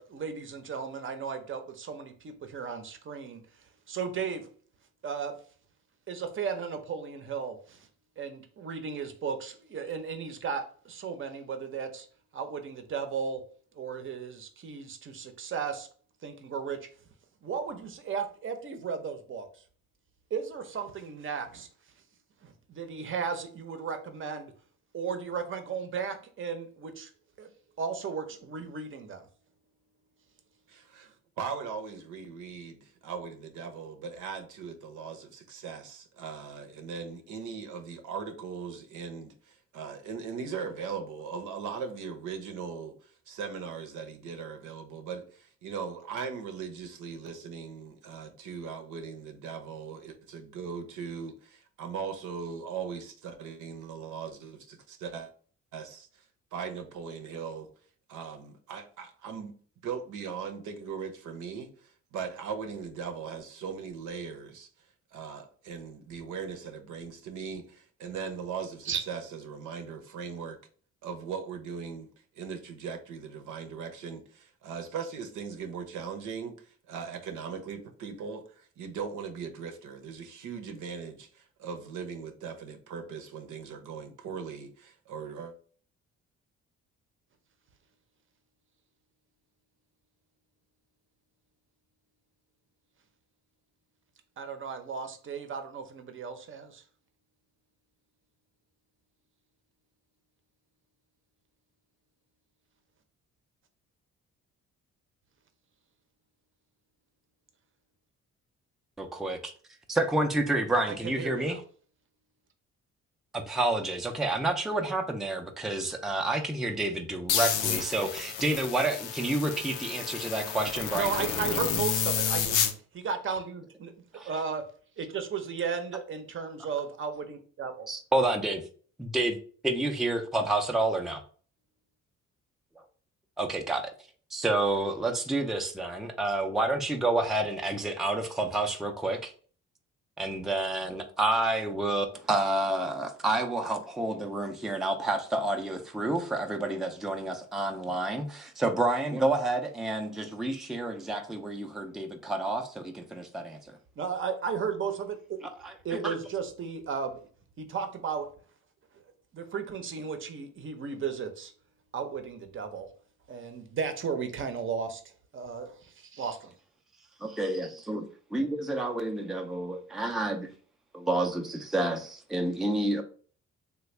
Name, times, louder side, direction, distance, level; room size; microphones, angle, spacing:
voice 1, 0.0-3.4 3.9-4.5 5.0-5.4 6.1-7.9 8.2-12.1 12.3-13.4 13.8-15.9 16.2-16.9 17.4-19.5 20.3-21.7 22.4-24.5 24.9-27.1 27.4-27.5 27.8-29.3 68.9-69.0 94.4-96.8 110.9-111.6 120.9-122.6 122.9-123.9 124.3-124.7 125.0-127.9 154.0-155.4 155.8-157.3 157.6-158.3 159.3-161.5 161.9-162.9 163.3-165.0 165.3-166.5, right 6 dB, 40° right, 0.6 m, -35 dB
voice 2, 30.7-55.3 55.7-56.3 56.5-57.7 58.1-59.5 59.8-64.7 65.1-70.6 71.0-72.1 72.3-85.5, right 6 dB, 80° right, 0.7 m, -39 dB
voice 3, 109.0-109.5 109.9-111.6 113.3-121.6 124.1-124.3 127.9-128.6 129.0-129.4 129.6-131.2 133.4-133.9 134.3-139.3 140.2-153.8 155.6-156.2 167.2-168.1 168.3-170.5 170.9-173.0, right 2 dB, ahead, 0.4 m, -29 dB
sound 1, 117.3-122.7, left 8 dB, 85° left, 0.5 m, -30 dB
3.3 x 2.2 x 3.1 m
cardioid pair, 90°, 30 cm